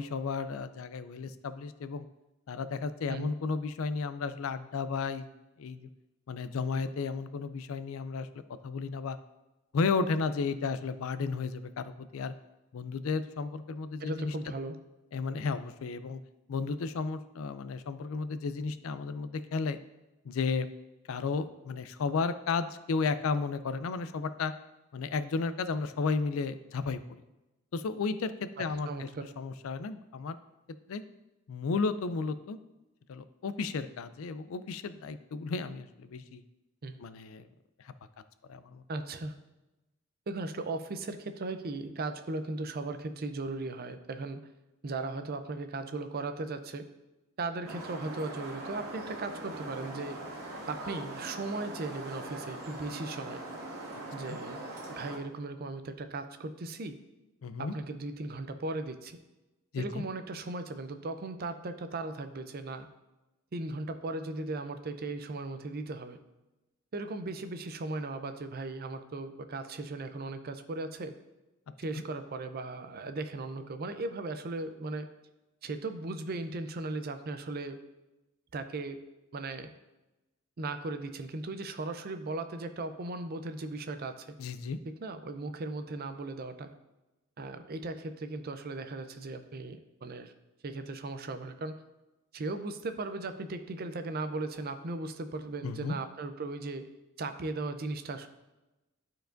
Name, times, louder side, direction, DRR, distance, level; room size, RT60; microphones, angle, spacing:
voice 1, 0.0-2.1 2.5-5.3 5.6-5.9 6.3-8.3 8.6-9.2 9.7-12.3 12.7-14.3 15.1-16.2 16.5-19.8 20.2-20.7 21.1-24.5 24.9-27.0 27.7-29.1 29.4-30.4 30.9-31.0 31.5-32.6 33.1-36.4 37.0-37.5 37.8-37.9 38.5-38.8 54.3-54.4 57.4-57.7 59.7-60.0 84.4-84.8 95.6-96.0, left 4 dB, 70° left, 13 dB, 0.4 m, -33 dB
voice 2, 14.0-14.8 28.6-29.3 36.8-37.0 38.9-39.3 40.3-44.4 44.8-46.9 47.4-50.2 50.7-53.4 54.1-54.6 54.9-57.0 57.6-59.2 59.8-62.9 63.5-66.2 66.9-71.2 71.8-75.1 75.6-77.8 78.5-79.0 79.3-79.7 80.6-84.4 84.9-86.7 87.4-90.3 90.6-91.8 92.3-96.9 97.2-98.3, right 2 dB, 45° right, 9 dB, 0.5 m, -37 dB
sound 1, 47.6-55.2, right 1 dB, 90° right, 1.6 m, -41 dB
11.5 x 4.6 x 2.6 m, 1.0 s
head